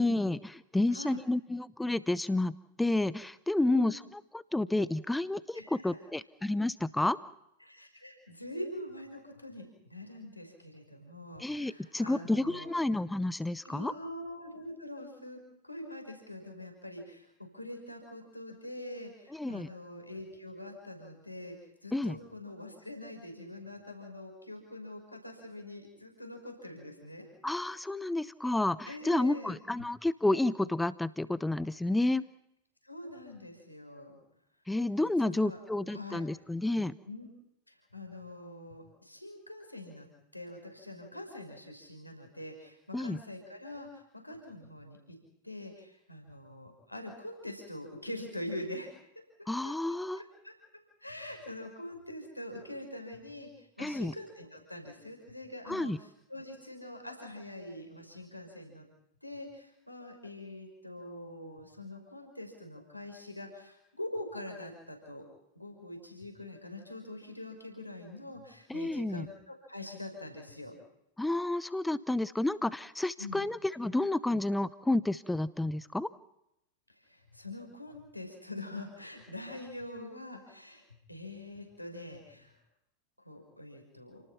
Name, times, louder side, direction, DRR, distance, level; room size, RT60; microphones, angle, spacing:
voice 1, 0.0-4.0 4.3-7.2 11.4-13.9 19.3-19.7 21.9-22.1 27.4-32.2 34.7-37.0 42.9-43.2 49.5-50.2 53.8-54.1 55.7-56.0 68.7-69.3 71.2-76.1, left 2 dB, 5° left, 18 dB, 0.9 m, -30 dB
voice 2, 3.6-3.9 5.5-6.0 7.6-12.7 13.6-17.3 17.5-21.6 21.8-27.3 28.9-29.6 32.8-34.2 35.2-35.6 35.9-36.2 37.1-37.3 37.7-40.1 40.3-45.2 45.4-48.9 50.2-50.5 51.0-58.9 59.2-65.2 65.5-70.8 73.2-73.5 77.0-82.5 83.2-84.2, left 1 dB, 90° left, 3 dB, 5.8 m, -44 dB
29.5 x 19.5 x 5.9 m, 0.82 s
figure-of-eight pair, 90°, 0 cm